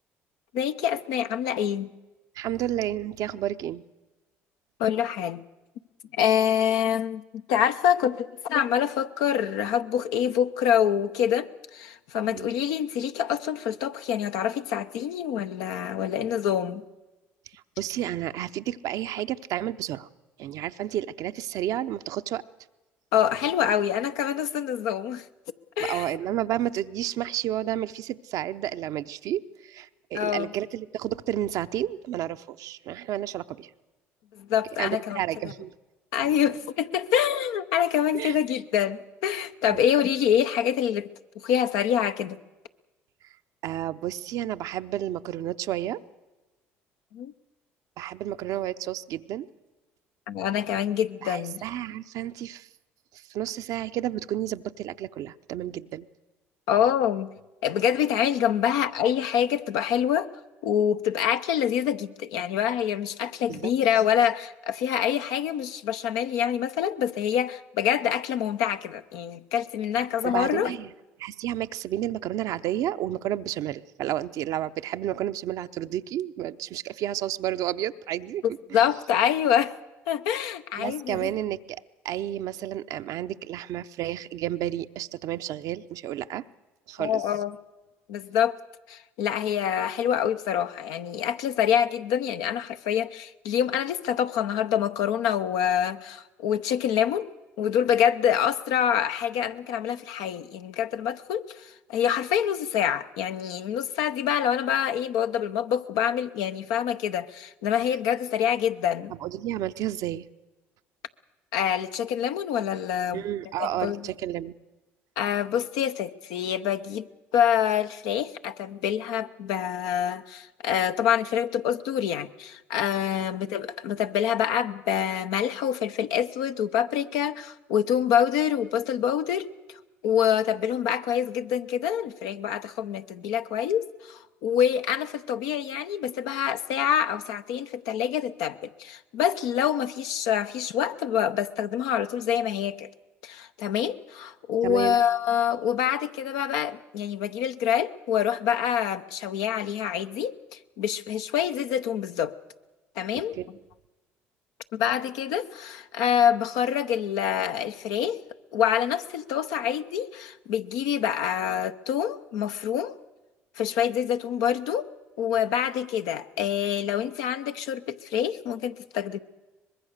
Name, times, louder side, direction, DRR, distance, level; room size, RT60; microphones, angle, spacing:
voice 1, 0.5-1.9 4.8-5.4 6.2-7.2 7.5-16.8 23.1-25.2 25.8-26.1 30.1-30.5 34.3-35.5 36.1-41.1 41.4-42.4 47.1-47.3 50.3-51.6 56.7-57.3 57.6-60.3 60.6-70.7 78.7-79.7 80.1-81.3 87.0-87.5 88.1-88.6 88.9-97.3 97.6-109.1 111.5-113.2 113.6-114.0 115.2-117.1 117.3-142.9 143.2-152.3 153.0-153.4 154.7-158.2 158.5-163.0 163.6-164.9 165.2-169.2, left 9 dB, 75° left, 9 dB, 0.8 m, -26 dB
voice 2, 2.4-3.8 12.2-12.5 17.5-20.1 20.4-22.4 25.8-33.7 34.8-34.9 35.1-35.7 38.1-38.4 39.7-39.8 43.6-46.0 48.0-49.5 51.2-52.7 53.1-56.1 63.5-63.7 70.0-70.9 71.2-78.4 80.8-86.4 86.9-87.2 109.1-110.3 113.1-114.5 123.1-123.3 144.6-145.0 153.4-153.5, right 12 dB, 65° right, 10 dB, 0.7 m, -31 dB
23.5 x 21.0 x 6.6 m, 1.1 s
hypercardioid pair, 65°, 6 cm